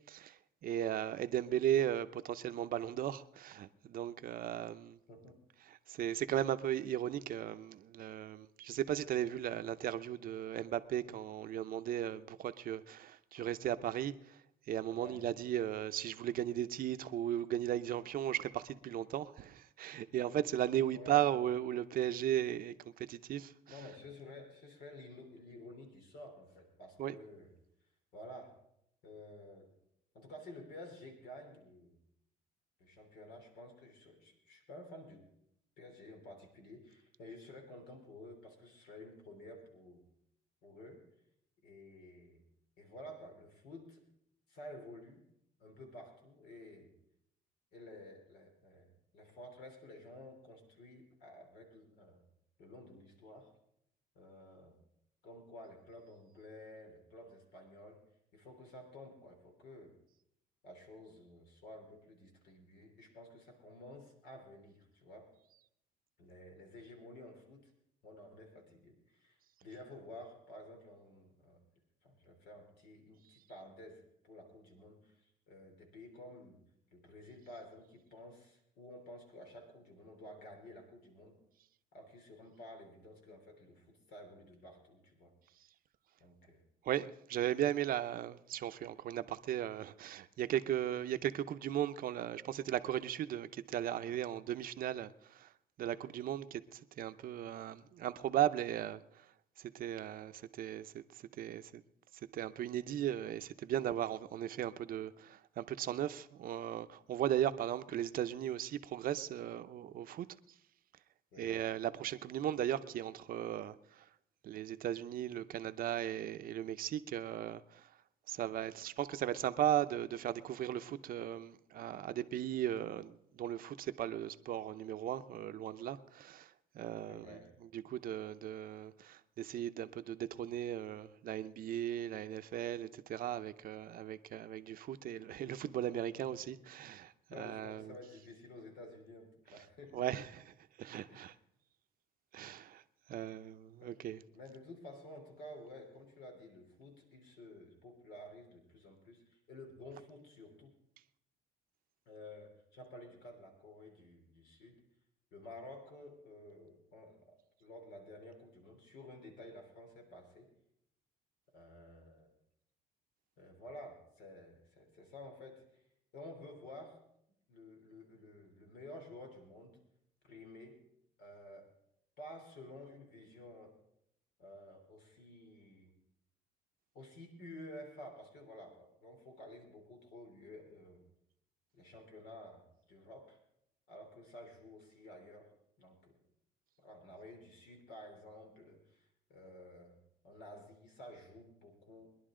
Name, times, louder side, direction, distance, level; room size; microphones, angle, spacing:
voice 1, 0.1-5.0 5.7-14.4 14.7-23.5 27.0-27.1 86.8-95.5 95.8-99.3 99.6-101.8 102.3-110.3 111.4-114.1 114.4-117.9 118.3-127.4 127.7-137.9 139.9-140.4 140.8-141.3 142.3-142.8 143.1-144.2, right 11 dB, 60° right, 0.7 m, -37 dB
voice 2, 14.9-15.3 20.9-21.4 23.7-27.5 28.1-28.6 29.0-29.7 30.1-32.0 32.8-35.2 35.8-40.1 40.6-41.1 41.6-42.4 42.8-44.0 44.5-45.2 45.6-46.9 47.7-52.2 52.6-53.5 54.1-54.8 55.2-58.0 58.3-59.9 60.6-65.3 66.2-67.7 68.0-71.6 72.0-76.6 76.9-81.4 81.9-85.3 86.2-86.6 111.3-111.5 127.1-127.5 136.3-136.4 137.3-140.1 141.1-141.3 143.8-150.7 152.0-154.8 155.3-160.5 161.5-162.3 163.4-165.8 166.1-167.0 167.5-169.8 170.2-170.8 171.2-171.7 172.2-173.8 174.4-175.9 176.9-181.1 181.7-183.4 183.9-185.5 185.8-186.2 186.8-190.0 190.2-192.1, left 1 dB, 75° left, 3.3 m, -52 dB
22.0 x 11.0 x 3.8 m
cardioid pair, 110°, 17 cm